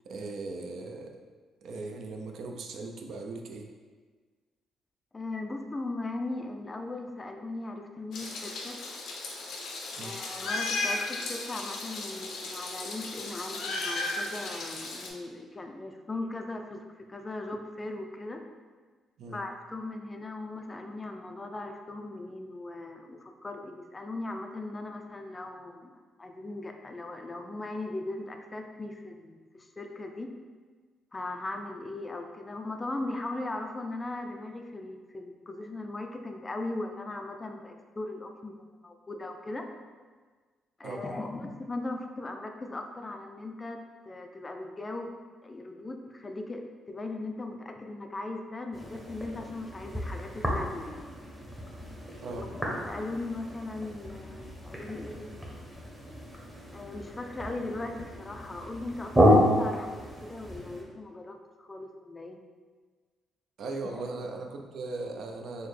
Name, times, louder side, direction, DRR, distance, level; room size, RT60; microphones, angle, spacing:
voice 1, 0.1-1.2 1.6-3.7 10.0-10.2 19.2-19.4 40.8-41.1 52.2-52.5 63.6-65.7, right 3 dB, 70° right, 3 dB, 0.3 m, -38 dB
voice 2, 5.1-8.8 10.0-18.4 19.3-30.4 31.1-38.6 38.8-39.7 40.8-51.1 52.3-55.5 56.7-62.4 63.8-64.0, left 2 dB, 25° left, 4 dB, 0.3 m, -38 dB
Meow, 8.1-15.1, left 3 dB, 75° left, 0.5 m, -35 dB
sound 1, 48.7-60.8, equal, 5° right, 0.7 m, -30 dB
3.8 x 2.1 x 3.1 m, 1.5 s
cardioid pair, 90°, 0 cm